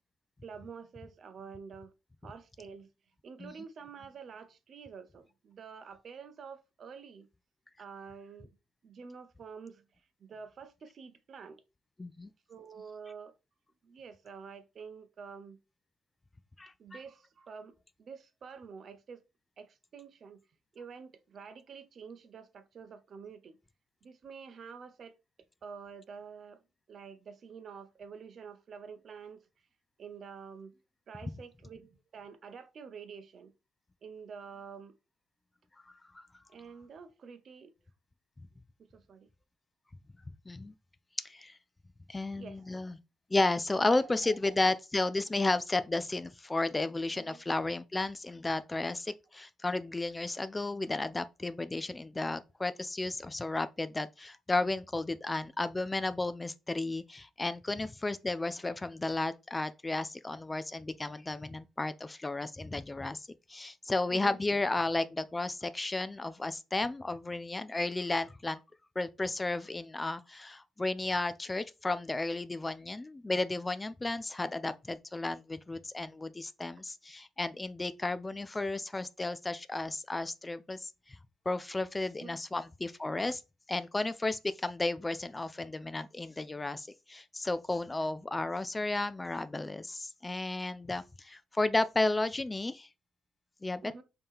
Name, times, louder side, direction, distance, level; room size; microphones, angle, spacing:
voice 1, 0.4-1.9 2.2-2.9 3.2-7.3 7.8-8.5 8.8-11.6 12.5-13.3 13.8-15.6 16.8-19.2 19.6-20.4 20.7-23.6 24.0-25.1 25.6-26.6 26.9-29.5 30.0-30.8 31.1-33.5 34.0-35.0 36.5-37.7 38.8-39.3 42.3-42.8 44.0-44.5 47.2-47.4 64.1-64.4 82.2-82.4 93.8-94.0, right 6 dB, 55° right, 0.6 m, -48 dB
voice 2, 12.0-12.3 16.6-16.7 35.9-36.2 40.5-40.7 41.2-41.6 42.1-43.0 43.3-68.6 69.0-81.2 81.5-83.4 83.7-92.9 93.6-93.8, left 2 dB, 20° left, 0.3 m, -33 dB
5.3 x 2.8 x 3.4 m
cardioid pair, 90°, 0 cm